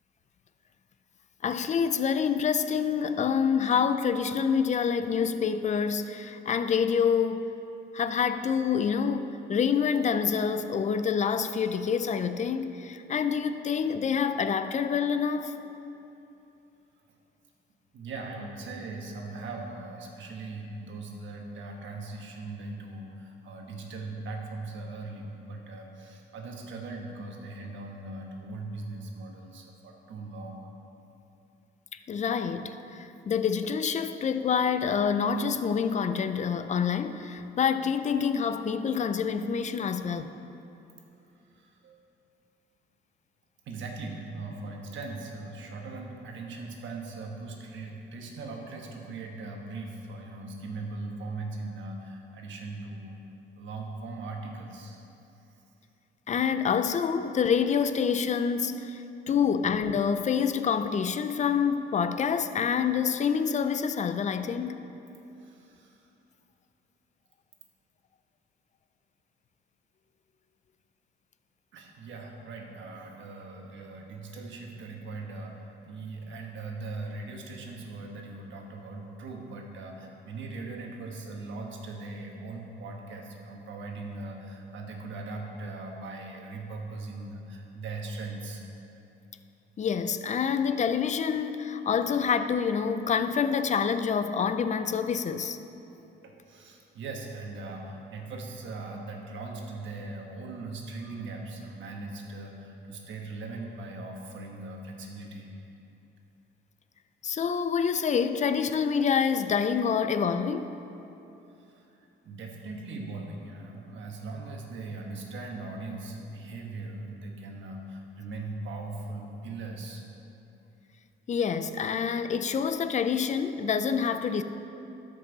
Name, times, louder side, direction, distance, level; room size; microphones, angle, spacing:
voice 1, 1.4-7.5 7.9-15.6 32.1-40.3 56.3-64.8 89.8-95.6 107.2-110.7 121.3-124.4, left 6 dB, 35° left, 0.5 m, -27 dB
voice 2, 17.9-30.7 36.6-36.8 41.5-42.1 43.7-53.2 53.6-55.0 59.2-59.4 65.4-66.1 71.7-88.6 96.2-105.5 111.6-120.1, right 3 dB, 70° right, 1.3 m, -40 dB
13.0 x 5.4 x 4.0 m
cardioid pair, 90°, 20 cm